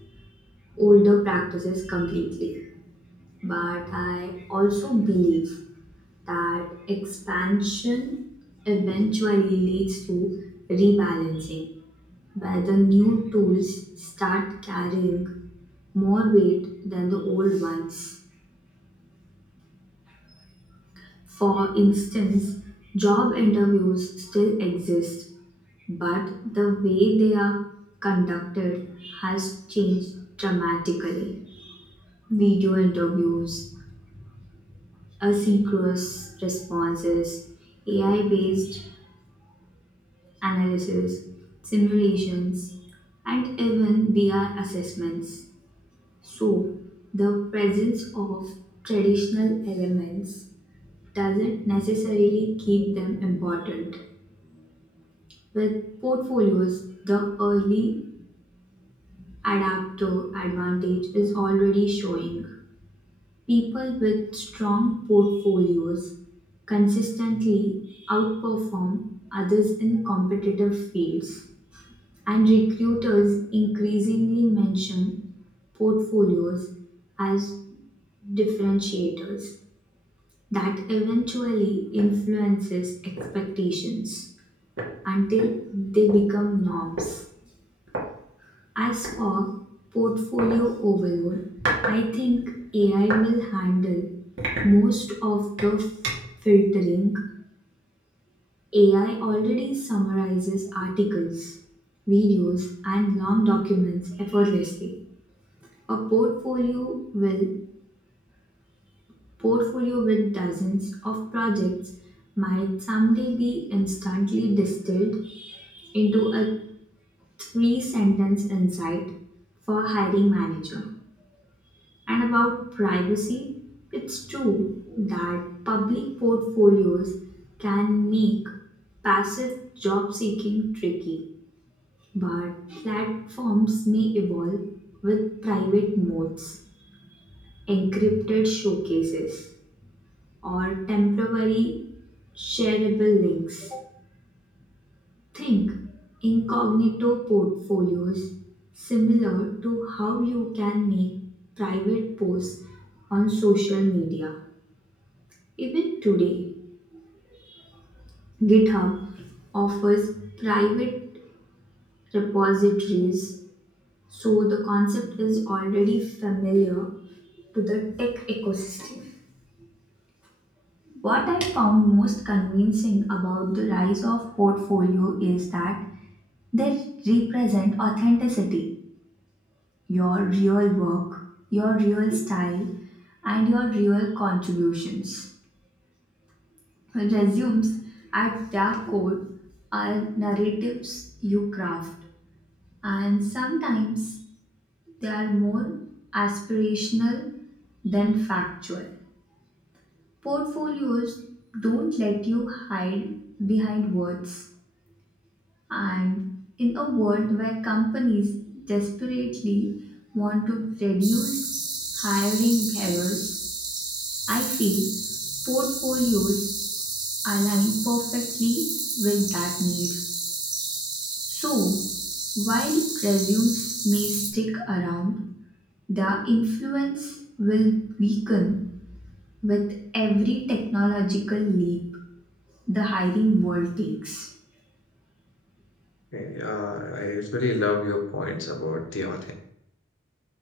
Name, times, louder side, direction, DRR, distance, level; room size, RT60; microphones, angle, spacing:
voice 1, 0.7-2.6 3.4-5.5 6.3-8.1 8.6-10.3 10.7-11.7 12.3-15.3 15.9-16.6 16.8-18.1 20.9-21.0 21.3-22.5 22.9-25.1 25.9-27.5 28.0-30.1 30.4-31.8 32.3-33.6 35.2-37.4 37.9-38.9 40.4-41.2 41.7-42.6 43.2-45.4 46.2-46.7 47.1-48.4 48.8-50.3 51.1-54.0 55.5-55.7 56.0-56.8 57.0-57.9 59.4-62.5 63.5-66.0 66.7-67.7 68.0-69.0 69.3-71.4 72.3-75.2 75.8-76.6 77.2-77.8 78.2-79.5 80.5-82.9 83.3-84.2 85.0-87.2 88.8-89.5 89.9-91.4 91.9-92.4 92.7-94.1 94.6-95.8 96.4-97.2 98.7-101.5 102.1-104.9 105.9-107.5 109.4-111.7 112.4-116.5 117.5-119.0 119.7-120.9 122.1-123.5 123.9-125.4 125.7-127.1 127.6-128.3 129.0-129.5 129.8-131.1 132.1-133.1 133.4-134.6 135.0-136.6 137.7-139.4 140.4-141.7 142.3-143.8 145.3-145.6 146.2-148.3 148.8-151.1 151.6-152.5 153.1-154.3 155.6-156.4 158.4-159.2 159.5-160.1 160.4-160.9 162.1-163.3 164.1-166.9 167.5-169.1 170.9-175.7 176.5-178.6 179.9-181.2 181.5-182.7 183.2-185.2 186.9-187.7 188.1-189.2 189.7-191.8 192.8-194.0 195.0-195.7 196.1-197.2 197.8-198.9 200.2-201.1 201.5-203.1 203.4-204.4 205.7-206.2 206.6-209.7 210.1-211.4 211.9-213.3 214.3-216.4 217.2-218.6 218.9-220.0 221.3-221.8 222.3-225.1 225.9-228.6 229.4-229.6 229.9-231.8 232.7-234.3, equal, 5° right, -5 dB, 2.5 m, -23 dB
sound 1, 82.0-82.2 82.6-82.7 83.2-83.4 84.4-84.5 84.8-86.2 87.0-87.1 87.9-88.0 89.0-89.2 90.4-90.6 91.3-92.0 92.3-93.3 93.7-93.9 94.4-95.2 95.6-96.4, right 2 dB, 70° right, 2.4 m, -30 dB
sound 2, 211.0-224.3, right 3 dB, 25° right, 1.5 m, -31 dB
voice 2, 236.1-239.3, left 3 dB, 90° left, 4 dB, 1.3 m, -28 dB
7.3 x 5.1 x 4.6 m, 0.70 s
head